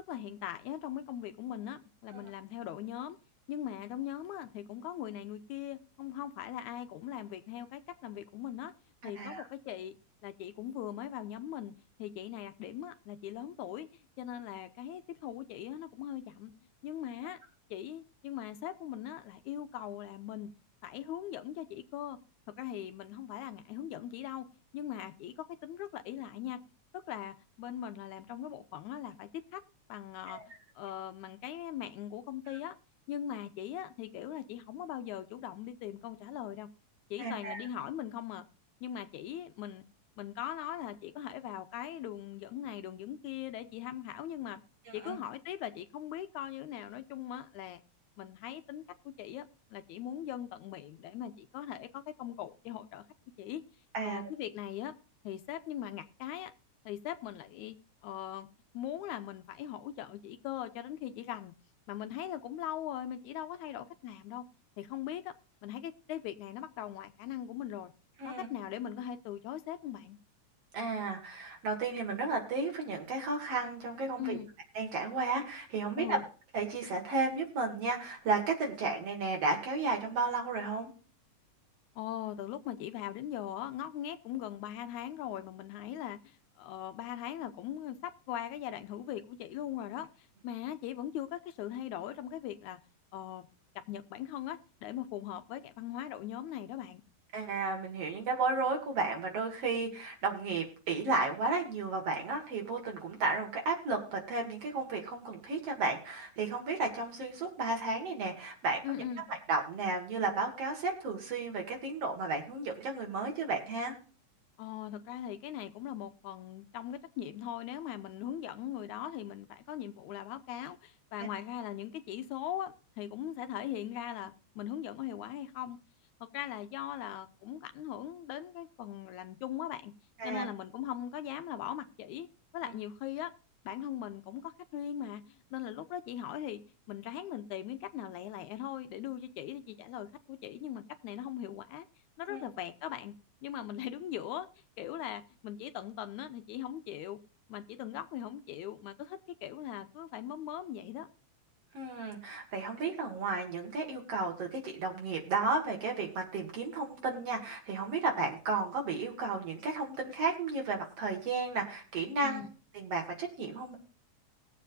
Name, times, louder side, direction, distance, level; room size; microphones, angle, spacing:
voice 1, 0.1-3.2 3.5-8.7 9.0-10.0 10.2-11.7 12.0-13.9 14.2-16.5 16.8-17.4 17.7-20.5 20.8-22.2 22.6-24.5 24.7-26.6 27.1-29.6 29.9-32.8 33.1-36.7 37.1-38.5 38.8-39.8 40.2-44.6 44.9-47.8 48.2-53.0 53.4-53.6 54.0-54.9 55.2-56.5 56.9-57.8 58.0-58.5 58.7-61.5 61.9-64.5 64.8-65.3 65.6-67.9 68.2-70.2 74.2-74.5 76.0-76.3 82.0-90.1 90.4-92.8 93.1-93.5 93.9-97.0 108.8-109.2 114.6-125.8 126.2-129.9 130.2-132.3 132.5-133.3 133.7-136.6 136.9-141.9 142.2-143.1 143.4-144.5 144.8-147.2 147.5-151.1 162.2-162.5, left 11 dB, 75° left, 2.0 m, -40 dB
voice 2, 9.1-9.5 30.3-30.5 32.5-32.6 37.2-37.6 45.0-45.2 53.9-54.3 68.2-68.5 70.7-74.4 74.7-76.2 76.5-80.9 97.3-109.0 109.3-113.9 130.2-130.5 132.6-132.7 142.3-142.5 151.7-162.5 162.7-163.8, right 3 dB, 55° right, 2.8 m, -33 dB
20.5 x 7.5 x 2.6 m
omnidirectional pair, 3.6 m